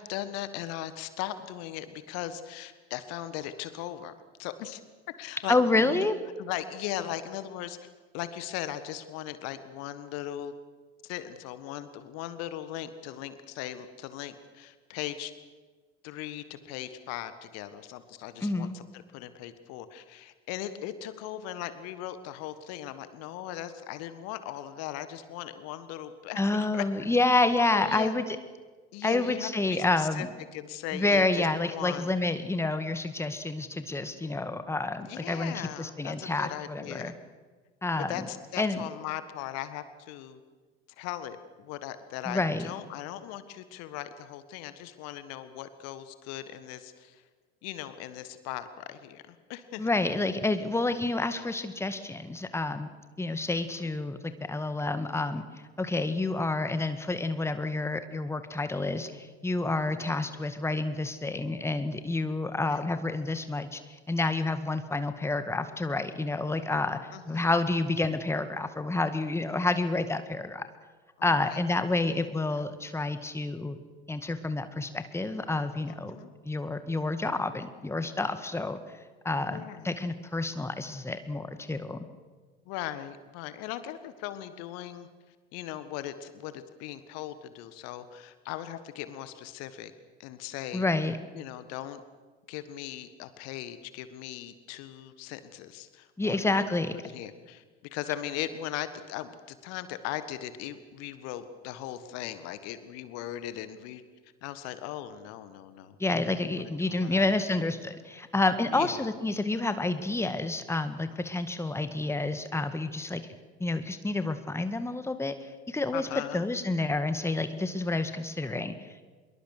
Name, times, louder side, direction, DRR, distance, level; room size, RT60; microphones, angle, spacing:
voice 1, 0.0-4.1 4.4-4.8 5.2-5.5 5.8-6.1 6.4-7.9 8.1-10.5 11.0-15.3 16.0-26.8 27.7-28.1 28.9-30.3 30.5-32.1 35.0-37.1 38.1-40.4 41.0-47.2 47.6-49.9 59.9-60.1 62.7-62.8 67.1-67.5 71.2-71.6 72.5-72.6 75.9-76.3 79.4-80.0 82.6-85.1 85.5-89.9 90.2-90.8 91.3-92.0 92.5-96.6 97.0-97.6 97.9-104.0 104.4-106.0 106.4-107.3 108.7-109.0 115.9-116.4, left 12 dB, 50° left, 12 dB, 1.6 m, -38 dB
voice 2, 5.5-6.2 18.4-18.8 26.4-28.4 29.0-30.3 30.9-37.1 37.8-38.3 38.6-38.8 42.3-42.7 49.8-52.9 53.2-55.5 55.8-70.7 71.2-73.8 74.1-76.2 76.5-79.0 79.3-82.1 90.7-91.2 96.2-97.0 106.0-113.2 113.6-116.1 116.3-119.1, left 2 dB, 10° left, 10 dB, 1.8 m, -29 dB
25.5 x 22.5 x 6.7 m, 1.4 s
figure-of-eight pair, 70°, 32 cm